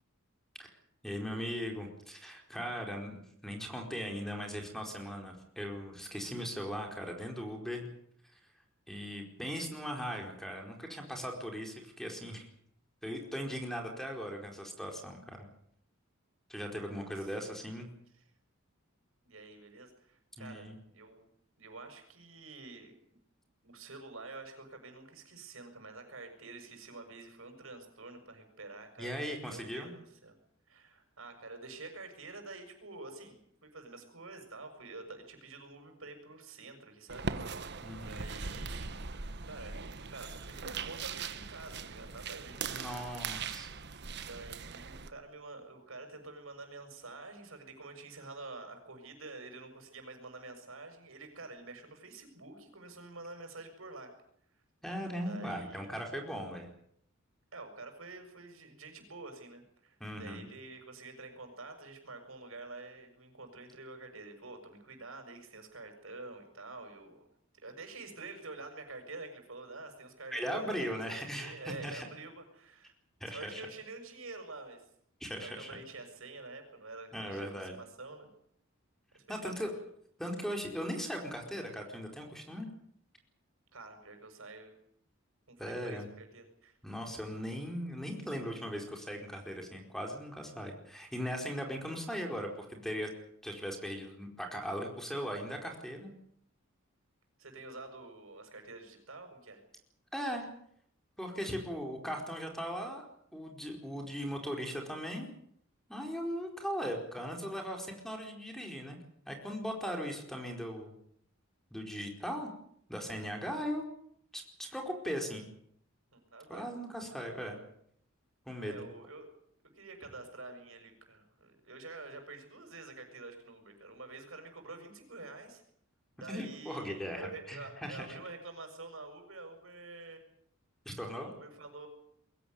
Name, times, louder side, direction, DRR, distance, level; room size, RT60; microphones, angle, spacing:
voice 1, 1.0-7.9 8.9-12.4 13.0-15.5 16.5-17.9 20.4-20.7 29.0-29.9 37.8-38.2 42.6-43.7 54.8-56.7 60.0-60.4 70.3-72.1 73.2-73.6 75.2-75.8 77.1-77.7 79.3-79.8 80.2-82.7 85.6-86.1 86.8-93.1 93.4-96.1 100.1-100.5 101.2-103.0 103.3-105.3 105.9-109.0 109.3-110.9 111.7-112.5 112.9-113.9 114.3-115.5 116.5-117.6 118.5-118.8 126.3-128.2 130.8-131.3, equal, ahead, 2 dB, 4.6 m, -39 dB
voice 2, 19.2-21.2 21.6-22.9 23.6-29.1 29.4-30.4 30.7-37.6 38.0-39.1 39.4-39.7 40.1-42.9 44.1-54.1 55.2-55.8 57.5-67.2 67.6-72.9 73.3-74.8 75.4-78.3 79.1-79.8 83.7-84.8 85.5-86.8 97.4-99.6 101.8-101.9 113.5-113.6 116.1-116.7 118.6-119.3 119.7-125.6 126.1-130.2 131.2-131.9, right 3 dB, 75° right, 5 dB, 6.8 m, -48 dB
sound 1, 37.1-45.1, right 5 dB, 55° right, 1.3 m, -40 dB
23.0 x 16.5 x 9.6 m, 0.69 s
head